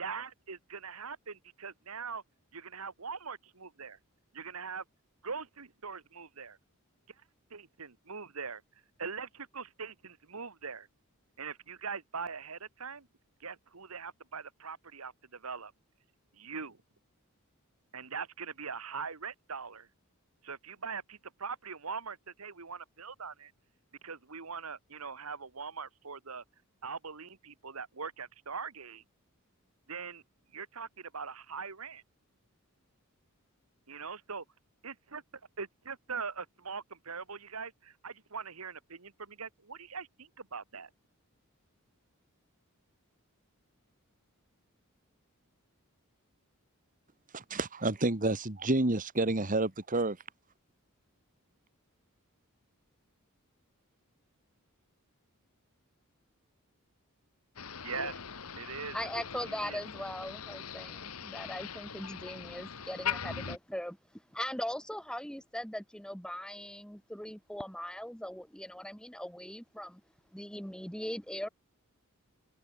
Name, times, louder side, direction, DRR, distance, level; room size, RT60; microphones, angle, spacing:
voice 1, 0.0-2.2 2.5-4.0 4.3-4.8 5.2-6.6 7.5-8.6 9.0-10.9 11.4-13.1 13.4-15.7 16.3-16.8 17.9-19.9 20.4-23.5 24.0-26.4 26.8-29.0 29.9-30.2 30.5-32.0 33.9-34.4 34.8-35.2 35.6-40.9 57.8-58.2 58.6-58.9 59.5-59.8, right 5 dB, 80° right, 1.8 m, -42 dB
voice 2, 47.3-50.2, right 2 dB, 40° right, 2.0 m, -29 dB
Motor vehicle (road), 57.6-63.6, left 7 dB, 80° left, 1.5 m, -41 dB
voice 3, 58.9-70.0 70.3-71.5, equal, 5° left, 3.7 m, -40 dB
open air
head